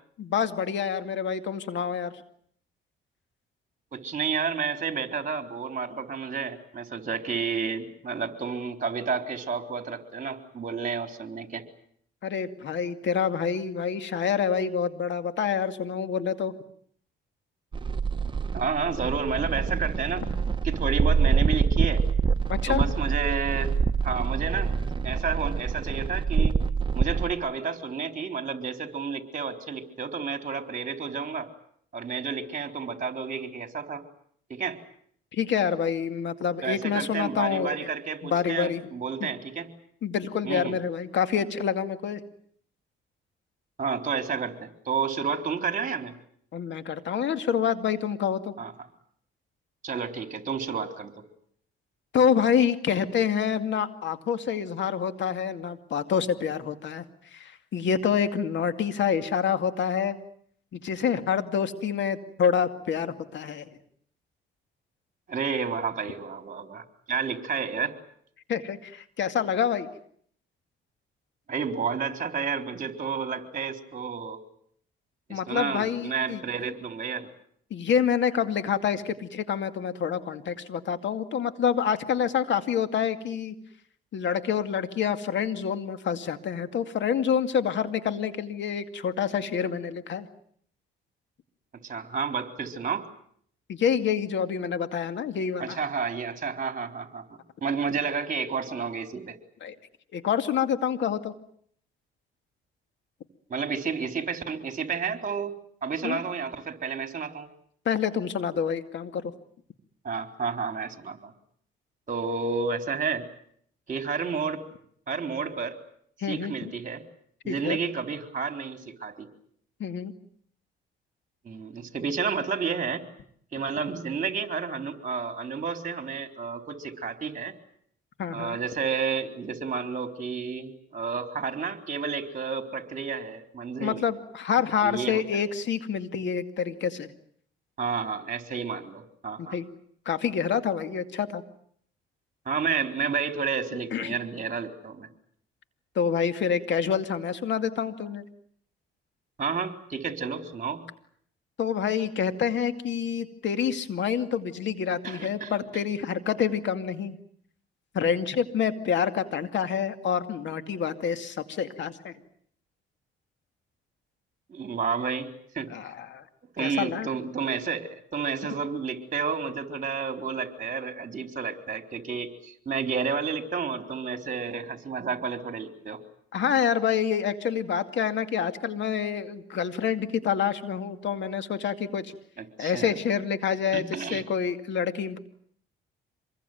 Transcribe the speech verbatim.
बस बढ़िया यार मेरे भाई, तुम सुनाओ यार। कुछ नहीं यार, मैं ऐसे ही बैठा था, बोर मारता था मुझे। मैं सोचा कि मतलब तुम कविता के शौक बहुत रखते हो ना, बोलने और सुनने के। अरे भाई, तेरा भाई भाई शायर है भाई, बहुत बड़ा। बता यार, सुनाऊं बोले तो। हाँ हाँ जरूर, मतलब ऐसा करते हैं ना कि थोड़ी बहुत मैंने भी लिखी है। तो अच्छा। बस मुझे, हाँ मुझे ना ऐसा हो ऐसा चाहिए था कि मुझे थोड़ी कविता सुननी थी। मतलब जैसे तुम लिखते हो, अच्छे लिखते हो, तो मैं थोड़ा प्रेरित हो जाऊंगा। और मैं जो लिखे हैं तुम बता दोगे कि कैसा था। ठीक है। ठीक है यार भाई, मतलब तो एक ऐसे मैं करते हैं, सुनाता बारी हूँ। बारी करके पूछते बारी बारी। हैं, बोलते हैं, ठीक है। बिल्कुल यार हम्म। मेरे भाई, काफी अच्छा लगा मेरे को ये। हाँ तो ऐसा करते हैं, तो शुरुआत तुम कर रहे हो या मैं? और मैं करता हूँ यार शुरुआत, भाई तुम कहो तो। हाँ हाँ, चलो ठीक है, तुम शुरुआत कर दो। तो भाई कहते हैं, ना आंखों से इजहार होता है, ना बातों से प्यार होता है। ये तो एक नोटी सा इशारा होता है, जिसे हर दोस्ती में थोड़ा प्यार होता है। अरे वाह भाई, वाह वाह वाह, क्या लिखा है यार। कैसा लगा भाई? भाई बहुत अच्छा था यार, मुझे तो लगता है इसको इसको ना मतलब मैं भाई, प्रेरित लूंगा यार। ये मैंने कब लिखा था, इसके पीछे का मैं तुम्हें थोड़ा कॉन्टेक्स्ट बताता हूँ। तो मतलब आजकल ऐसा काफी होता है कि लड़के और लड़कियां फ्रेंड जोन में फंस जाते हैं। तो फ्रेंड जोन से बाहर निकलने के लिए एक छोटा सा शेर मैंने लिखा है। अच्छा हाँ, बात फिर सुनाओ। यही यही जो अभी मैंने बताया ना, यही वाला। अच्छा हाँ, ये अच्छा, हाँ हाँ हाँ हाँ हाँ, मुझ- मुझे लगा कि एक और सुनाओगे इसी पे। नहीं नहीं, एक और सुना देता हूँ कहो तो। मतलब इसी इसी पे सुन इसी पे है तो अभी सुना दो, हम्म, या तो फिर पहले मैं सुनाता हूँ। पहले तुम सुना दो भाई, एक काम करो। हाँ हाँ हाँ, मैं सुनाता हूँ। तो ऐसा है कि हर मोड़ हर मोड़ पर हम्म सीख हम्म, मिलती है। ठीक है। जिंदगी कभी हार नहीं सिखाती। हम्म हम्म हम्म, इसके पीछे ना मतलब ये है कि मतलब हम्म, जिंदगी हर अनु, अ, अनुभव से हमें अ, कुछ सिखाती है। हाँ हाँ। अ, जैसे जैसे मान लो कि अ, हारना केवल एक अ, प्रक्रिया है, मंजिल मतलब हर हार ये से होता है। एक सीख मिलती है एक तरीके से। हाँ हाँ, ऐसे ही मान लो, हाँ हाँ। भाई काफी गहरा था भाई, ये अच्छा था। हाँ मैं मैं भाई थोड़े ऐसे लिखता हूँ यार, गहरा लिखता हूँ मैं। तो भाई फिर एक कैजुअल सा मैं सुना देता हूँ तुम्हें। हाँ हाँ ठीक है, चलो सुनाओ। तो भाई कहते हैं कि तेरी स्माइल तो बिजली गिराती है, पर तेरी हरकतें भी कम नहीं। फ्रेंडशिप में प्यार का तड़का है, और नॉटी बातें सबसे खास है। वाह भाई। आ, कैसा तुम लगा? तुम तुम ऐसे तुम ऐसे सब लिखते हो, मुझे थोड़ा वो लगता है यार, अजीब सा लगता है, क्योंकि मैं गहरे वाले लिखता हूँ और तुम ऐसे हंसी मजाक वाले थोड़े लिखते हो। हाँ यार भाई, एक्चुअली बात क्या है ना कि आजकल मैं गर्लफ्रेंड की तलाश में हूँ, तो मैंने सोचा कि कुछ अच्छा। ऐसे शेर लिखा जाए जिससे कोई लड़की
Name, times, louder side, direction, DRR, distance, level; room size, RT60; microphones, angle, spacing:
voice 1, 0.2-2.1 12.2-16.5 22.5-22.9 35.3-37.9 38.2-38.8 39.2-39.3 40.0-42.2 46.5-48.5 52.1-57.0 57.3-60.2 60.7-63.7 68.5-69.9 75.3-76.4 77.7-83.5 84.1-90.3 93.7-95.8 99.6-99.8 100.1-101.3 106.0-106.2 107.9-109.2 116.2-116.7 117.5-117.8 119.8-120.1 128.2-128.6 133.8-137.1 139.4-139.7 140.1-141.4 143.9-144.2 146.0-148.2 151.6-157.2 157.9-162.1 165.7-166.2 166.6-167.1 176.3-182.1 182.6-185.2, left 7 dB, 65° left, 10 dB, 2.3 m, -27 dB
voice 2, 3.9-11.6 18.5-20.3 20.6-22.0 22.7-23.7 24.0-24.7 25.0-26.5 26.9-31.5 31.9-34.0 34.5-34.8 36.6-39.7 40.4-40.8 43.8-46.1 48.6-48.7 49.8-51.1 65.3-67.9 71.5-74.4 75.3-77.3 91.8-93.0 95.6-99.4 103.5-105.5 105.8-107.5 110.0-111.3 112.1-113.2 113.9-114.7 115.1-115.8 116.3-117.0 117.4-119.3 121.4-123.0 123.5-127.5 128.3-134.1 134.8-135.5 137.8-139.6 142.5-145.1 149.4-150.8 155.0-155.5 164.5-165.7 166.6-176.0 182.4-182.9 183.7-184.2, right 5 dB, 40° right, 7 dB, 4.1 m, -31 dB
sound 1, 17.7-27.3, right 5 dB, 25° right, 1.4 m, -25 dB
26.5 x 22.0 x 9.3 m, 0.64 s
cardioid pair, 90°, 20 cm